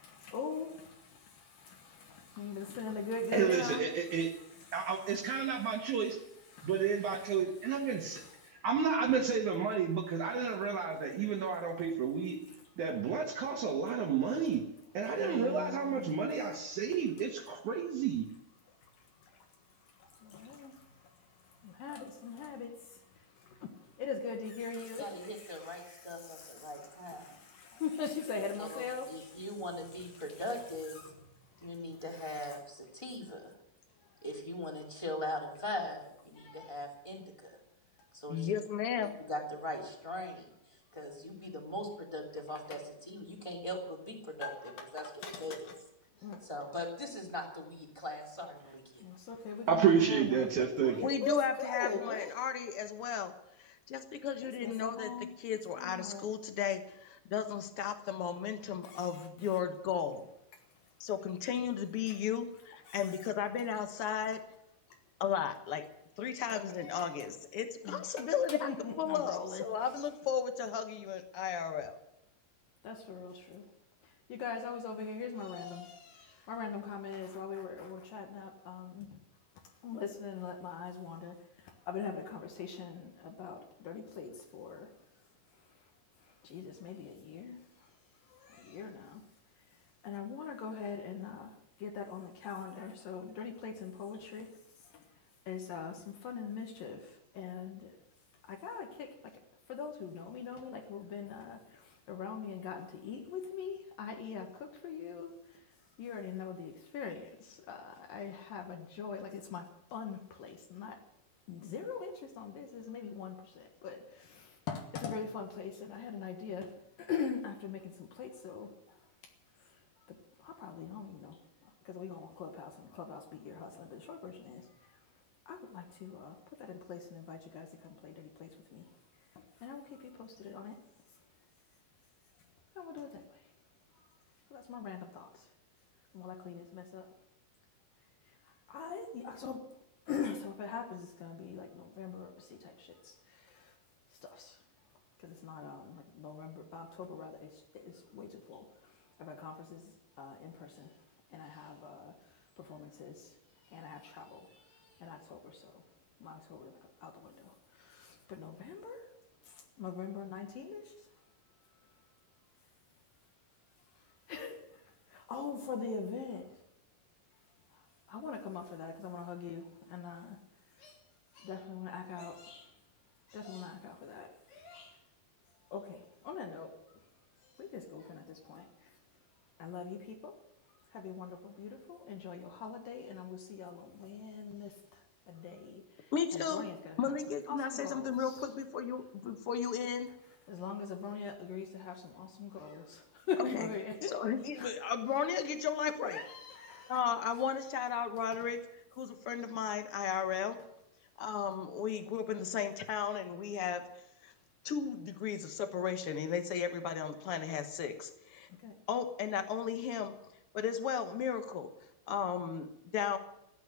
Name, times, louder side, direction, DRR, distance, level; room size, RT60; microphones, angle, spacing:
voice 1, 0.0-3.9 6.5-6.7 7.2-7.3 8.1-8.5 15.2-16.3 20.0-20.9 21.6-22.7 23.4-23.7 24.0-25.3 25.6-25.7 26.0-29.4 31.0-31.1 32.3-32.6 36.4-36.7 42.7-42.8 44.4-45.7 46.2-46.4 49.0-52.3 54.4-55.3 55.8-56.3 58.8-59.1 62.9-63.2 66.5-67.1 67.8-69.6 72.8-73.6 74.3-79.2 79.8-84.9 86.4-87.6 88.3-89.2 90.0-94.5 94.9-95.0 95.5-98.0 98.5-99.1 99.7-105.3 106.0-109.6 109.9-111.0 111.5-116.7 117.0-118.7 120.4-121.4 121.9-124.6 125.5-128.8 129.4-130.8 132.8-133.2 134.5-135.4 136.1-137.0 138.7-139.6 140.1-143.7 144.2-144.6 145.2-148.6 149.2-149.9 150.2-150.9 151.3-152.1 152.6-153.3 153.7-155.8 156.2-159.0 159.8-160.8 164.3-164.5 165.3-166.5 168.1-170.4 170.8-171.0 171.3-172.7 173.3-175.0 175.7-176.7 177.6-178.7 179.6-180.3 180.9-185.0 185.3-185.8 186.3-187.1 187.5-188.3 190.5-194.1 194.6-194.7 196.0-197.0 208.6-208.8, left 6 dB, 80° left, 3 dB, 3.2 m, -42 dB
voice 2, 3.3-4.3 4.7-6.2 6.6-8.2 8.5-12.4 12.8-14.6 14.9-18.3 49.7-51.1, right 6 dB, 65° right, 1 dB, 2.7 m, -31 dB
voice 3, 24.8-27.4 28.6-31.0 31.6-33.5 34.2-37.6 38.1-38.5 39.0-40.5 40.9-45.7 46.4-49.0, left 1 dB, 10° left, 0 dB, 2.6 m, -41 dB
voice 4, 38.3-39.1 51.0-53.3 53.6-60.3 61.0-64.4 65.2-65.8 66.2-68.7 69.0-72.0 186.1-186.7 187.0-190.1 193.5-193.7 194.0-196.2 196.9-198.6 199.0-200.6 201.2-203.8 204.2-204.3 204.6-208.5 208.9-210.1 210.5-211.7 212.1-213.2, left 8 dB, 60° left, 8 dB, 1.6 m, -35 dB
15.0 x 9.4 x 9.5 m, 0.81 s
omnidirectional pair, 4.0 m